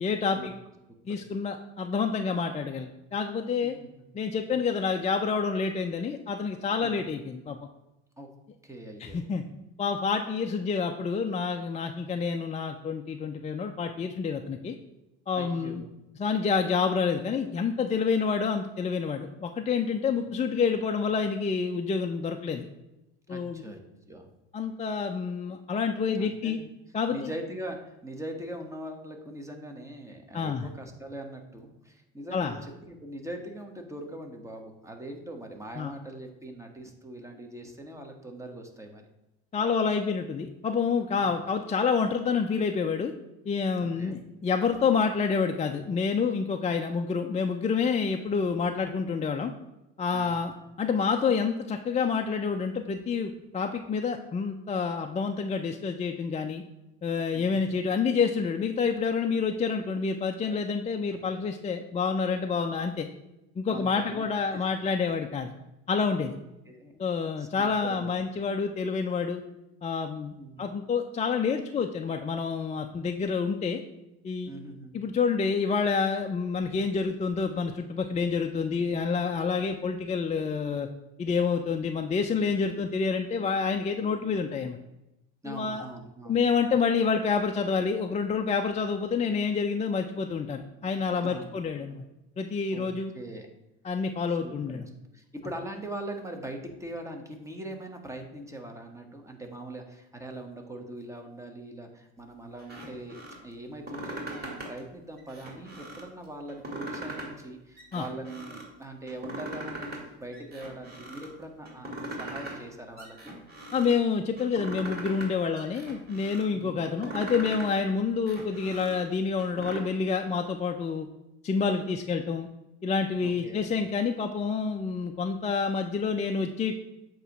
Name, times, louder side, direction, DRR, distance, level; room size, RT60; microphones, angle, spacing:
voice 1, 0.0-0.5 1.1-3.8 4.1-7.6 9.0-9.4 9.8-14.7 15.3-15.8 16.2-22.7 23.3-23.7 24.5-26.6 26.9-27.3 30.3-30.7 32.3-32.5 35.8-35.9 39.5-43.1 43.5-49.5 50.0-56.6 57.0-63.1 63.6-65.5 65.9-66.4 67.0-69.4 69.8-73.8 74.2-74.5 74.9-80.9 81.2-84.8 85.5-85.9 86.3-92.0 92.4-93.1 93.8-94.9 107.9-108.0 113.7-121.1 121.4-122.5 122.8-126.7, left 5 dB, 20° left, 4 dB, 0.5 m, -28 dB
voice 2, 3.6-4.1 6.8-7.1 8.2-8.3 8.6-9.2 15.3-15.9 20.1-20.2 23.3-23.8 24.1-24.3 26.2-26.7 27.1-39.0 41.1-41.4 43.8-44.2 50.1-50.4 57.3-57.6 61.3-61.4 63.7-64.2 64.5-64.6 66.2-66.3 66.7-67.0 67.4-68.1 70.4-70.7 74.4-74.9 85.4-86.4 91.2-91.5 92.7-93.5 94.3-94.9 95.1-103.2 103.4-113.4 116.5-116.8 123.2-123.7, right 1 dB, 10° right, 3 dB, 1.3 m, -42 dB
sound 1, 102.6-103.4 103.7-104.8 105.2-106.1 106.5-107.4 107.8-108.7 109.1-110.0 110.3-111.3 111.6-112.6 113.0-113.9 114.4-115.3 115.5-116.4 116.8-117.7 118.1-119.8, right 1 dB, 30° right, 2.6 m, -39 dB
7.8 x 3.1 x 5.9 m, 0.93 s
supercardioid pair, 85°, 31 cm